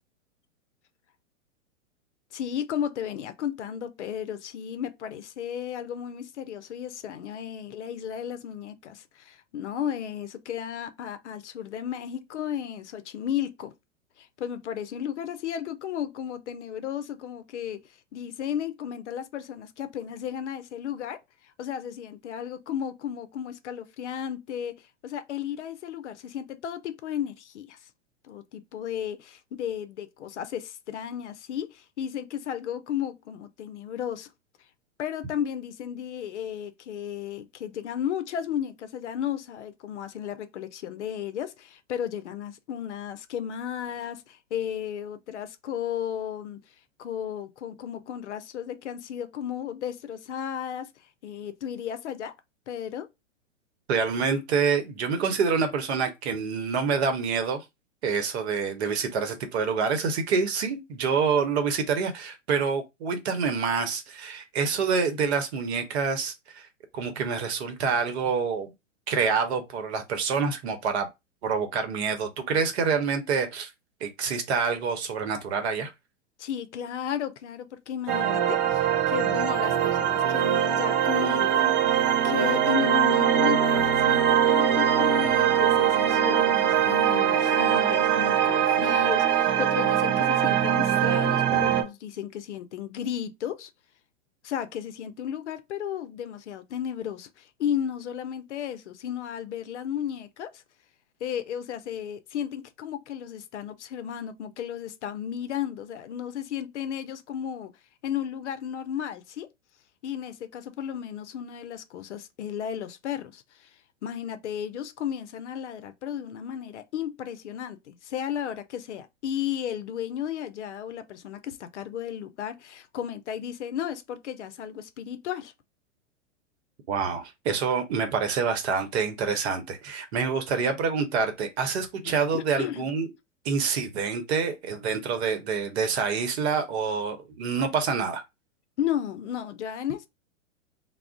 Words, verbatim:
Sí, como te venía contando, pero sí me parece algo muy misterioso y extraño de la isla de las muñecas, ¿no? Eh, eso queda a- al sur de México, en Xochimilco. Pues me parece un lugar así, algo como, como tenebroso, como que dicen y comentan las personas que apenas llegan a ese lugar, o sea, se siente algo como, como, como escalofriante, o sea, el ir a ese lugar se siente todo tipo de energías, todo tipo de, de, de cosas extrañas, ¿sí? Y dicen que es algo como, como tenebroso. Pero también dicen de, eh, que, que llegan muchas muñecas allá, no sabe cómo hacen la recolección de ellas, pero llegan as- unas quemadas, eh, otras con, con, con- como con rastros de que han sido como destrozadas. Eh, ¿tú irías allá, Pedro? Realmente, yo me considero una persona que no me da miedo eso de, de visitar ese tipo de lugares, así que sí, yo lo visitaría. Pero cuéntame más, eso de, de las muñecas como que me resulta algo creado por las personas como para provocar miedo. ¿Tú crees que realmente exista algo sobrenatural allá? Sí, claro, claro, porque imagínate que, bueno, las personas que han ido allá comentan que en el momento de entrar se sienten todo tipo de, de sensaciones, como de energías, como escalofríos. Otros dicen que se sienten extraños, otros dicen que sienten gritos. O sea, que se siente un lugar, pero demasiado tenebroso. Y no solamente eso, sino al ver las muñecas, eh, o sea, se sienten que como que los están observando, como que los están mirando, o sea, no se sienten ellos como en un lugar normal, ¿sí? Y en este caso, por lo menos, una de las cosas es la de los perros. Imagínate, ellos comienzan a ladrar, pero de una manera impresionante, sea la hora que sea. Y el dueño de allá o la persona que está a cargo del lugar comenta y dice, no, es porque ya es algo espiritual. Wow, eso me parece bastante interesante. Me gustaría preguntarte, ¿has escuchado de algún incidente eh, dentro de, de- de esa isla o no pasa nada? No, no, ya en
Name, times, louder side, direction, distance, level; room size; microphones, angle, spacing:
voice 1, 2.3-13.7 14.2-17.8 18.1-21.2 21.6-27.8 28.2-34.3 35.0-46.6 47.0-50.9 51.2-52.3 52.7-53.1 76.4-81.7 82.2-93.7 94.4-100.6 101.2-107.7 108.0-109.5 110.0-113.7 114.0-125.5 132.0-132.9 138.8-140.1, left 9 dB, 65° left, 0.5 m, -34 dB
voice 2, 53.9-57.6 58.0-66.7 66.9-68.7 69.1-71.1 71.4-73.7 74.0-75.9 126.9-133.1 133.4-138.2, right 5 dB, 60° right, 0.8 m, -27 dB
sound 1, 78.1-91.8, right 9 dB, 30° right, 0.4 m, -22 dB
2.4 x 2.0 x 3.5 m
hypercardioid pair, 110°, 38 cm